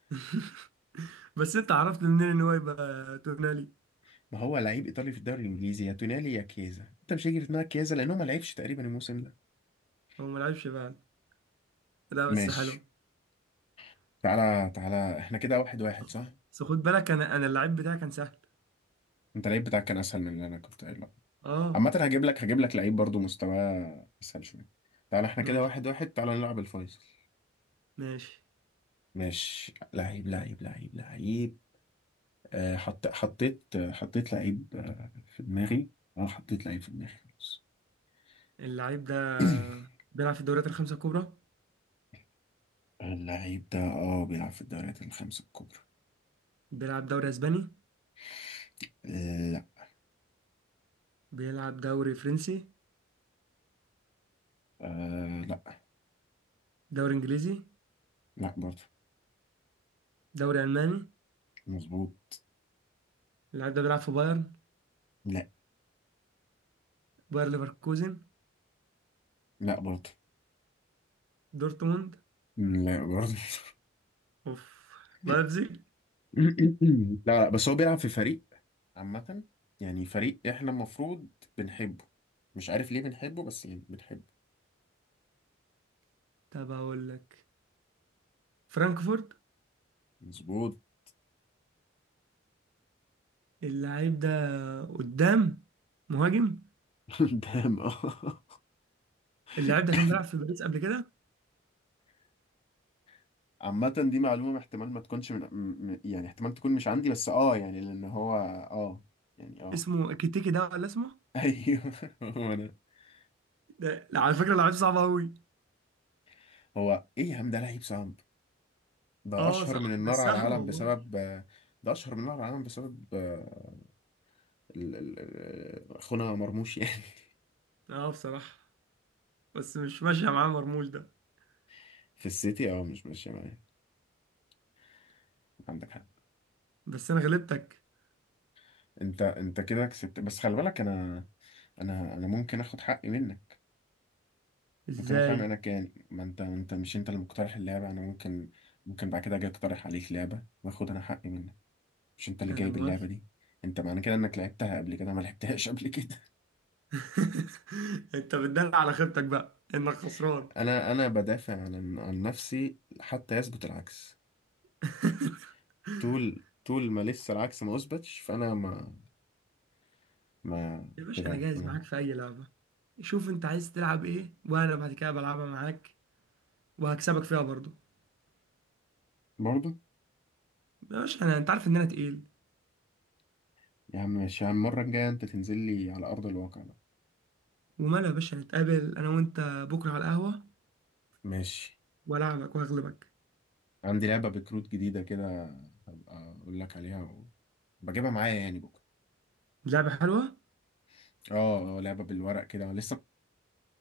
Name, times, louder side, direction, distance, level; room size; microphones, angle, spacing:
voice 1, 0.1-0.7 0.9-3.7 10.2-10.9 12.1-12.8 16.6-18.3 21.4-21.8 25.4-25.6 28.0-28.4 38.6-39.8 40.1-41.3 46.7-47.7 51.3-52.7 56.9-57.6 60.3-61.1 63.5-64.5 67.3-68.2 71.5-72.1 74.5-75.7 86.5-87.2 88.7-89.3 93.6-95.6 96.1-96.6 99.6-101.1 109.7-111.2 113.8-115.4 119.4-119.7 120.0-120.9 127.9-128.5 129.5-131.1 136.9-137.7 144.9-145.4 152.5-152.9 156.9-160.5 164.8-165.5 165.8-166.1 171.0-172.5 173.0-175.8 176.8-177.7 180.9-182.2 187.8-190.4 192.1-192.9 199.6-200.3, right 5 dB, 90° right, 0.4 m, -30 dB
voice 2, 4.3-9.3 12.3-12.8 13.8-13.9 14.2-16.3 19.3-21.1 21.7-24.6 25.1-27.0 29.1-31.5 32.5-35.1 35.4-35.9 36.2-37.6 39.4-39.8 43.0-45.7 48.2-48.7 49.0-49.9 54.8-55.8 58.4-58.9 61.7-62.1 65.2-65.4 69.6-70.0 72.6-73.7 75.2-75.4 76.3-78.4 79.0-79.4 79.8-81.3 81.6-82.0 82.6-84.2 90.2-90.7 97.1-98.4 99.5-100.2 103.6-109.0 109.4-109.8 111.3-112.7 113.1-113.2 116.8-118.1 119.2-121.4 121.8-123.8 124.7-127.2 131.7-133.6 135.7-136.0 139.0-141.2 141.5-143.4 145.0-148.5 148.9-151.5 152.2-153.2 153.6-156.2 160.1-160.2 160.6-162.7 163.0-164.1 166.0-166.4 166.7-169.0 170.4-171.8 179.4-179.7 183.9-186.7 191.2-191.7 193.8-197.3 197.8-198.7 201.2-203.0, left 3 dB, 30° left, 0.3 m, -32 dB
2.2 x 2.0 x 3.8 m
head